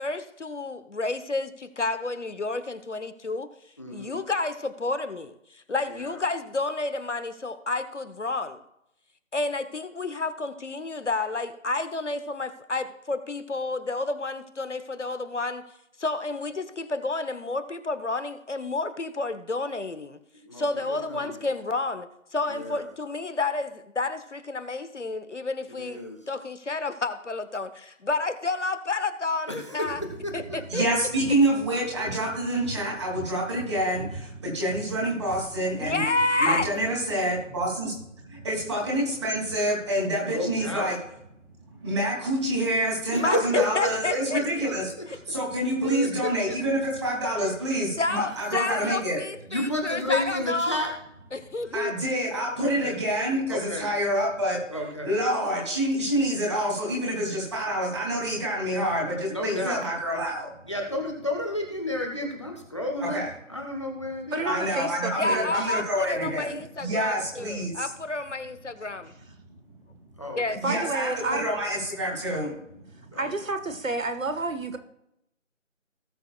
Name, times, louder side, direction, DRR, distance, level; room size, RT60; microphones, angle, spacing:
voice 1, 0.0-3.5 3.9-8.6 9.3-15.7 16.0-20.2 20.5-26.0 26.3-30.0 30.3-30.8 35.8-36.7 43.1-44.4 48.0-50.8 51.3-51.9 65.2-69.1 70.4-70.6, left 3 dB, 65° left, 11 dB, 1.1 m, -30 dB
voice 2, 3.8-4.2 5.9-6.1 20.4-21.4 22.5-22.8 25.7-26.2 29.5-29.9 30.2-30.6 40.2-40.9 43.1-44.4 45.8-46.6 47.4-47.5 49.5-50.9 52.6-52.9 53.5-53.9 54.7-55.1 59.3-59.8 60.7-63.2 63.5-64.5 70.2-70.4 73.1-73.3, left 1 dB, 25° left, 2 dB, 1.0 m, -31 dB
voice 3, 30.7-36.0 36.4-40.9 41.7-49.2 51.7-54.6 55.0-60.5 63.1-63.3 64.4-67.7 70.6-73.1, right 1 dB, 20° right, -2 dB, 2.8 m, -27 dB
voice 4, 64.3-65.7 70.6-71.5 73.1-74.8, right 2 dB, 80° right, 8 dB, 1.6 m, -30 dB
18.0 x 6.5 x 2.4 m, 0.79 s
figure-of-eight pair, 170°, 39 cm